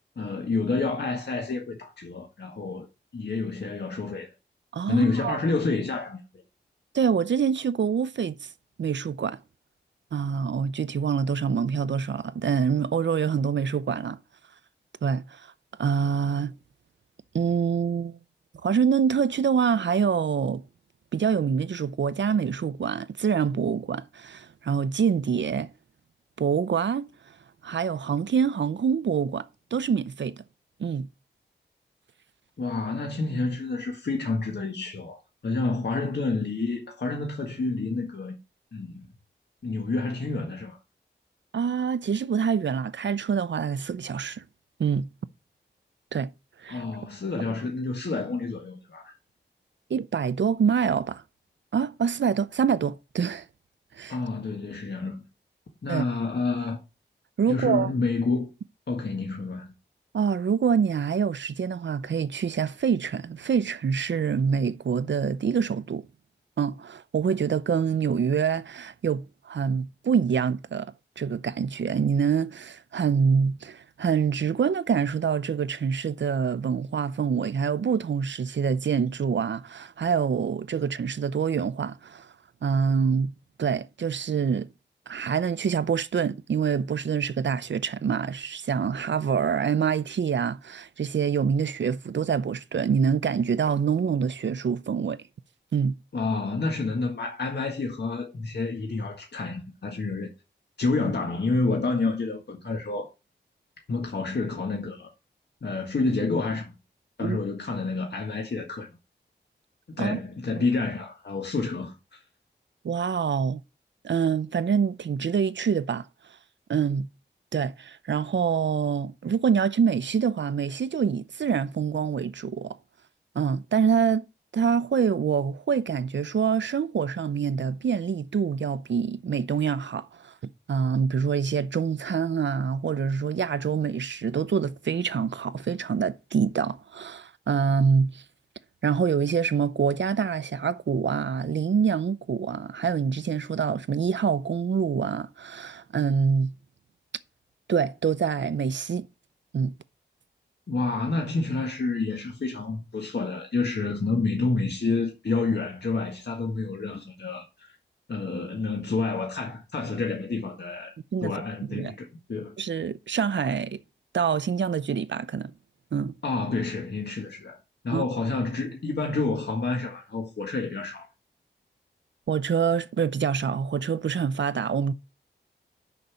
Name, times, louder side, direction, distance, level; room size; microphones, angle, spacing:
voice 1, 0.2-2.9 3.1-4.3 4.9-6.2 32.6-38.4 38.7-39.1 39.6-40.8 46.7-49.2 54.1-55.2 55.8-56.8 57.5-58.5 58.9-59.7 96.1-100.3 100.8-103.1 103.9-105.1 105.6-106.7 107.2-108.9 109.9-111.9 150.7-157.7 158.1-160.9 161.2-162.5 166.2-167.6 167.8-171.1, left 3 dB, 65° left, 1.7 m, -29 dB
voice 2, 4.7-5.4 6.9-8.5 8.8-9.4 10.1-14.2 15.0-15.5 15.8-16.5 17.3-18.2 18.6-20.6 21.1-25.7 26.4-27.1 27.6-30.4 30.8-31.1 41.5-44.4 44.8-45.1 46.1-46.3 46.6-46.8 49.9-51.2 51.7-53.4 54.0-54.2 55.9-56.0 57.4-57.9 60.1-66.1 66.6-82.3 82.6-83.3 83.6-84.7 85.1-95.2 95.7-96.0 107.2-107.4 110.0-110.2 110.6-110.7 112.8-113.6 114.0-116.1 116.7-117.1 117.5-122.8 123.3-124.3 124.5-130.3 130.7-138.2 138.8-146.5 147.7-149.1 149.5-149.7 161.1-161.3 161.6-161.9 162.6-163.8 164.1-165.5 165.9-166.1 167.9-168.0 172.3-174.9, right 7 dB, 75° right, 0.6 m, -26 dB
6.6 x 5.5 x 6.9 m
wide cardioid pair, 90°, 19 cm